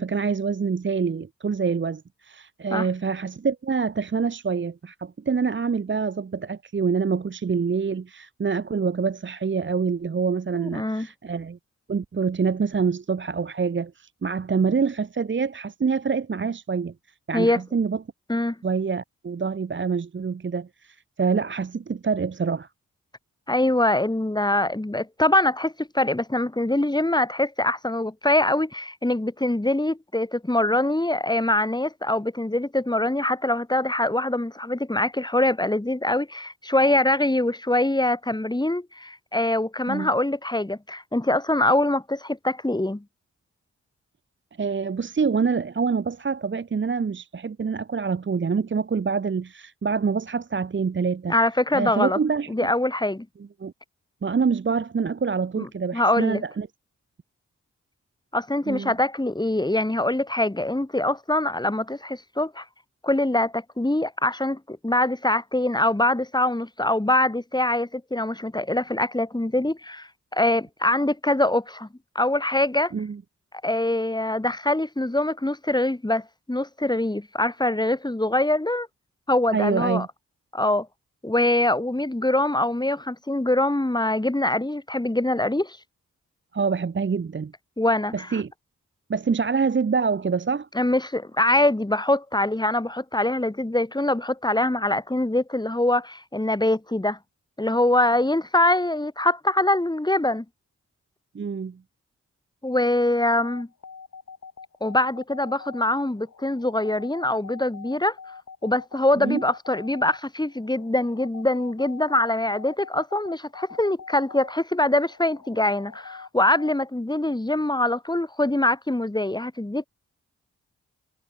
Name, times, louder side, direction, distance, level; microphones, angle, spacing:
voice 1, 0.0-11.6 11.9-16.9 17.3-18.0 18.6-22.7 39.9-40.1 44.6-51.3 51.7-52.7 53.6-53.7 54.2-56.7 58.7-58.9 72.9-73.2 79.5-80.1 86.5-87.5 88.1-88.5 89.1-90.7 101.3-101.8 109.2-109.4, right 5 dB, 35° right, 0.8 m, -26 dB
voice 2, 10.5-11.1 17.3-17.6 18.3-18.6 23.5-43.0 51.3-52.2 52.5-53.3 55.6-56.4 58.3-62.6 63.0-71.9 72.1-72.9 73.6-78.9 79.3-80.1 80.5-80.9 81.2-85.8 87.8-88.4 90.7-97.2 97.6-100.4 102.6-103.7 104.8-108.2 108.6-119.9, left 1 dB, 15° left, 2.5 m, -23 dB
sound 1, 103.3-116.7, left 5 dB, 60° left, 7.6 m, -44 dB
supercardioid pair, 45°, 32 cm